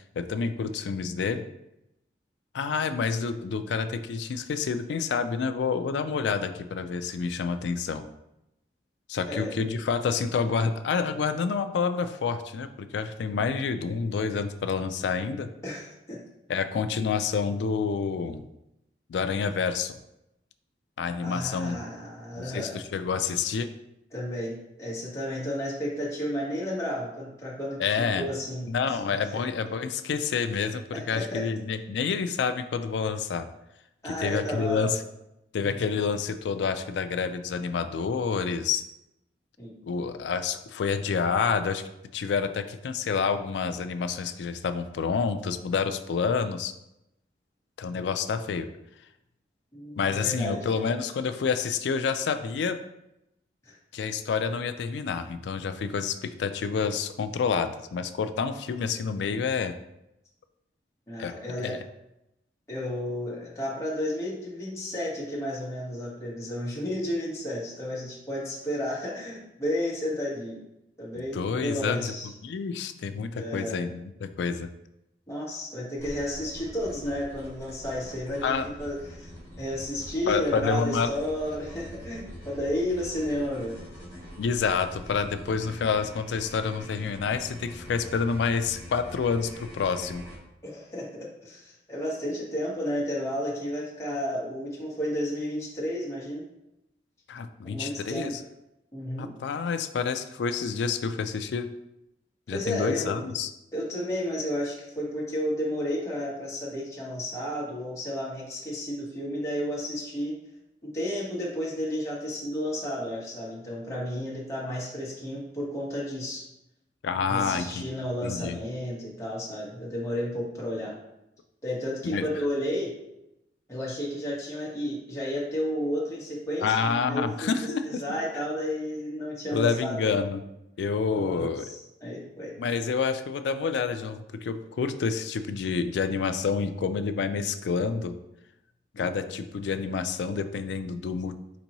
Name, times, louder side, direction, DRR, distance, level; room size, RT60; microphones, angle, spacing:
voice 1, 0.2-1.4 2.5-8.0 9.1-15.5 16.5-18.5 19.1-20.0 21.0-21.8 22.4-23.7 27.8-28.2 28.7-33.5 34.0-35.0 35.5-38.8 39.8-41.8 42.1-46.7 47.8-48.7 50.0-52.8 53.9-59.7 61.2-61.3 61.6-61.8 71.3-72.1 72.4-74.7 78.4-78.7 80.3-81.1 84.4-90.3 97.3-98.4 99.2-101.7 102.5-103.5 117.0-117.8 118.2-118.6 122.0-122.3 126.6-128.2 129.5-130.4 130.8-131.7 132.6-138.1 138.9-141.3, left 5 dB, 70° left, 10 dB, 0.3 m, -28 dB
voice 2, 9.2-9.5 15.6-16.2 21.2-22.7 24.1-28.7 29.0-29.4 30.9-31.4 34.0-34.9 35.6-35.9 39.6-39.7 49.7-51.0 53.6-53.7 61.1-61.8 62.7-70.6 71.0-72.3 73.4-73.8 75.3-79.3 79.6-83.7 90.6-96.4 97.6-98.3 98.9-99.4 102.5-103.2 103.7-110.3 110.8-116.5 117.3-120.9 121.6-122.9 123.7-130.2 131.1-132.5 139.0-139.1, equal, 15° left, -6 dB, 1.2 m, -32 dB
sound 1, 76.0-90.4, equal, 20° right, 1.8 m, -44 dB
4.4 x 4.1 x 3.0 m, 0.87 s
head